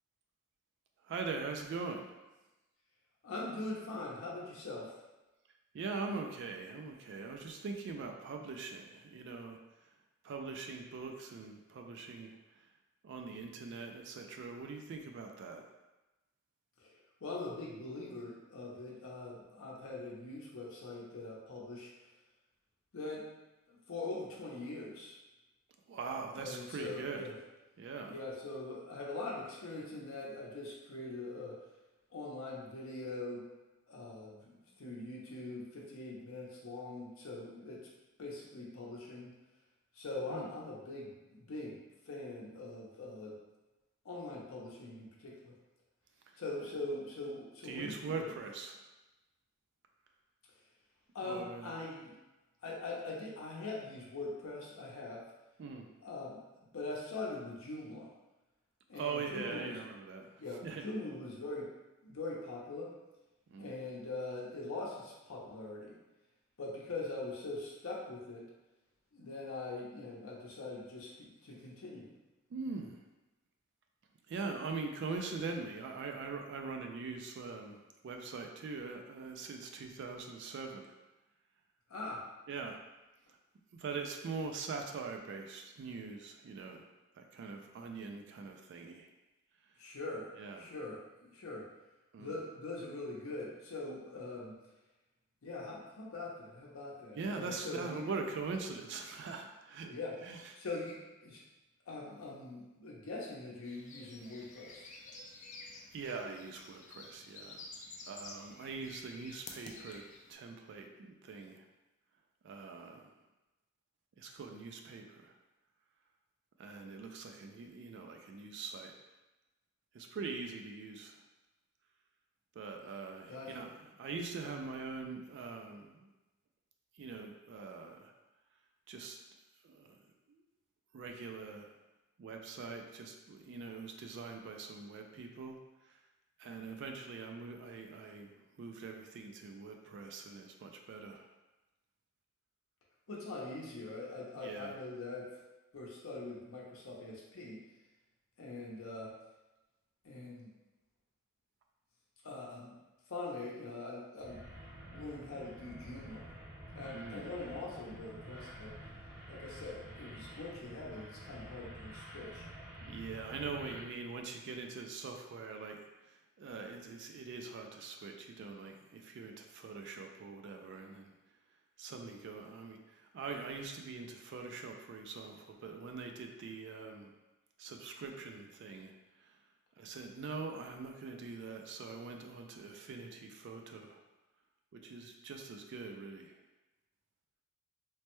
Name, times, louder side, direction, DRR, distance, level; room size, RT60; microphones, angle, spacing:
voice 1, 1.0-2.2 5.7-9.6 10.2-12.7 13.0-15.6 25.9-27.2 27.8-28.2 40.3-40.5 46.3-46.4 47.6-48.8 51.2-51.7 55.6-55.9 58.9-60.8 63.5-63.7 72.5-73.0 74.3-80.8 82.5-82.8 83.7-86.9 87.2-89.1 90.4-90.7 92.1-92.3 97.1-100.0 100.2-100.4 105.9-107.7 108.0-110.0 110.3-111.6 112.4-113.1 114.2-115.3 116.6-118.9 119.9-121.2 122.5-123.7 124.0-126.1 126.9-128.1 128.9-129.2 129.6-130.0 130.3-130.4 130.9-131.7 132.2-135.6 135.8-136.0 136.4-141.3 144.4-144.8 156.9-157.3 162.9-171.1 171.8-177.1 177.6-179.4 179.8-184.0 184.7-186.4, right 4 dB, 55° right, 4 dB, 0.3 m, -43 dB
voice 2, 3.2-4.9 16.8-17.0 17.2-21.9 22.9-23.3 23.7-25.2 26.3-27.3 28.1-31.6 32.1-33.4 33.9-37.8 38.2-39.3 39.9-41.8 42.1-43.4 44.0-45.5 46.4-48.3 51.1-52.2 52.6-55.2 56.0-56.4 56.7-58.1 58.9-59.8 60.4-61.7 62.0-62.9 63.6-65.9 66.6-68.4 69.1-72.1 81.9-82.3 89.8-90.3 90.6-91.7 92.2-94.6 95.4-98.0 99.9-100.2 100.5-101.4 101.9-104.9 123.3-123.5 143.1-145.4 145.7-147.6 148.4-149.1 150.0-150.5 152.2-152.7 153.1-156.2 156.7-158.7 159.3-162.5, left 2 dB, 75° left, -3 dB, 0.6 m, -42 dB
sound 1, 103.6-110.3, left 3 dB, 35° left, 0.3 m, -51 dB
sound 2, 154.2-163.8, equal, 15° right, 0.6 m, -50 dB
3.2 x 2.1 x 2.9 m, 1.0 s
head